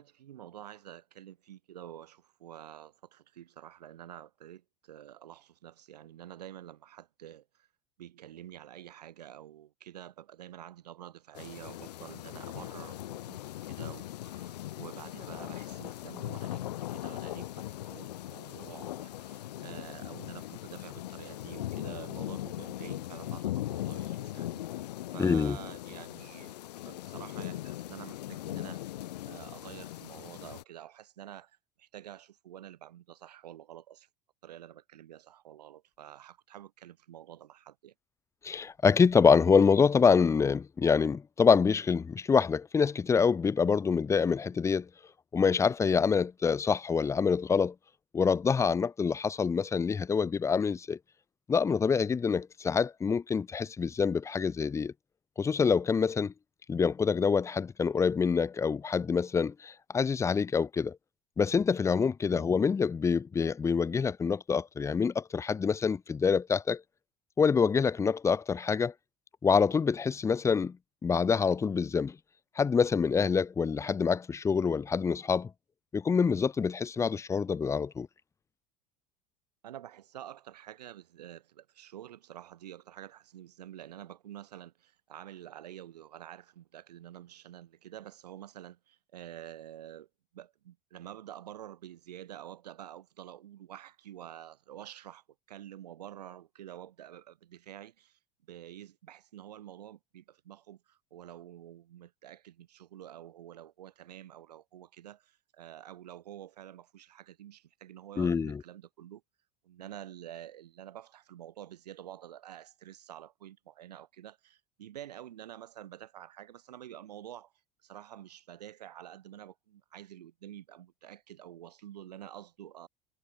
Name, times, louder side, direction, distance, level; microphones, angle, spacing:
voice 1, 0.0-7.7 8.0-26.5 26.9-28.9 29.2-34.1 34.4-37.9 62.3-62.5 79.6-90.1 90.3-98.2 98.5-109.2 109.6-117.5 117.8-122.9, right 11 dB, 80° right, 2.7 m, -48 dB
sound 1, 11.3-30.6, left 14 dB, 80° left, 0.7 m, -39 dB
voice 2, 25.2-25.6 38.4-44.9 45.3-47.7 48.1-51.0 51.5-54.9 55.4-56.3 56.7-61.0 61.4-66.8 67.4-68.9 69.4-70.8 71.0-72.2 72.6-75.5 75.9-78.1 108.2-108.6, left 5 dB, 15° left, 0.4 m, -26 dB
hypercardioid pair, 75°, 21 cm